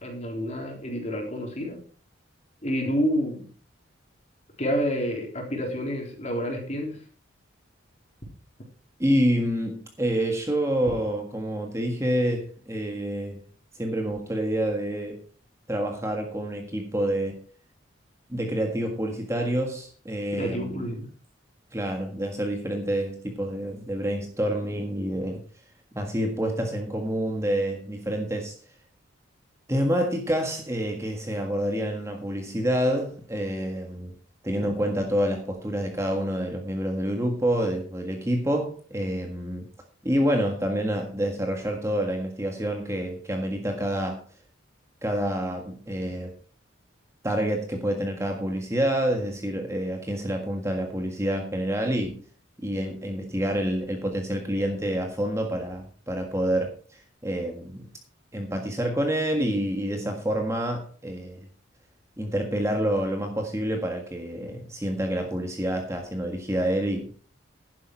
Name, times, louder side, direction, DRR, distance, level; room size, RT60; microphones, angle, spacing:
voice 1, 0.0-1.8 2.6-3.5 4.6-7.0 20.3-21.1, equal, 35° left, 1 dB, 3.8 m, -29 dB
voice 2, 9.0-13.4 13.8-15.2 15.7-17.4 18.3-20.8 21.7-25.4 25.9-28.5 29.7-34.1 34.4-39.7 40.0-44.2 45.0-46.3 47.2-52.2 52.6-57.9 58.3-61.5 62.2-67.1, equal, 15° right, 3 dB, 1.6 m, -27 dB
11.5 x 10.5 x 4.7 m, 0.40 s
head